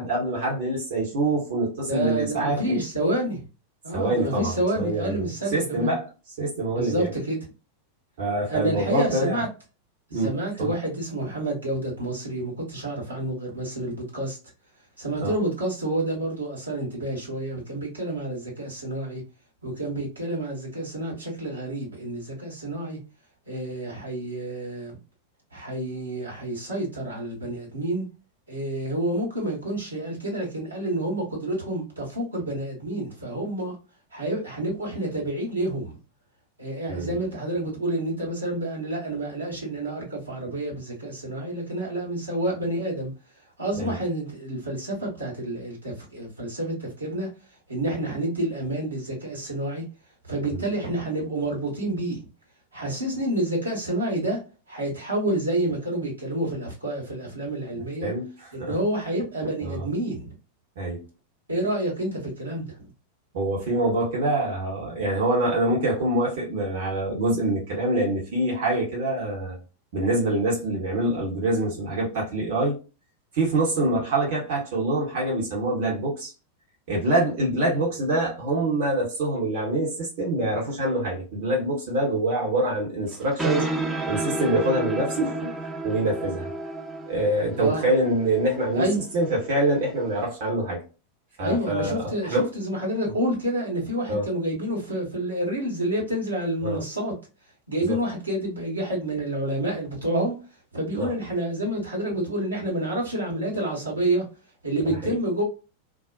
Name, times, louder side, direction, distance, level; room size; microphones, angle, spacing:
voice 1, 0.0-2.8 3.9-6.1 6.4-7.1 8.2-9.4 10.1-10.3 10.6-10.7 15.2-15.3 36.9-37.2 43.8-43.9 50.5-50.6 58.0-58.8 59.6-59.9 60.8-61.0 63.3-69.6 69.9-72.8 73.3-76.3 76.9-83.6 84.1-85.5 85.8-86.5 87.0-88.9 89.1-90.8 91.4-92.5 94.1-94.3 96.6-96.8 97.8-98.0 101.0-101.1 105.0-105.1, right 1 dB, 50° right, 0.9 m, -25 dB
voice 2, 1.9-3.4 3.8-5.9 6.7-7.4 8.5-9.5 10.1-14.4 15.0-19.2 19.6-23.0 23.5-25.0 25.5-28.1 28.5-33.7 34.1-35.9 36.6-43.1 43.6-47.3 47.7-49.8 50.3-52.2 52.7-54.4 54.7-58.1 58.5-60.3 61.5-62.7 87.6-87.8 88.7-89.0 91.4-97.1 97.7-100.3 100.7-104.2 104.6-105.4, right 1 dB, 80° right, 1.1 m, -28 dB
sound 1, 83.1-90.3, right 2 dB, 15° right, 0.7 m, -32 dB
2.4 x 2.1 x 2.4 m
figure-of-eight pair, 90°, 0 cm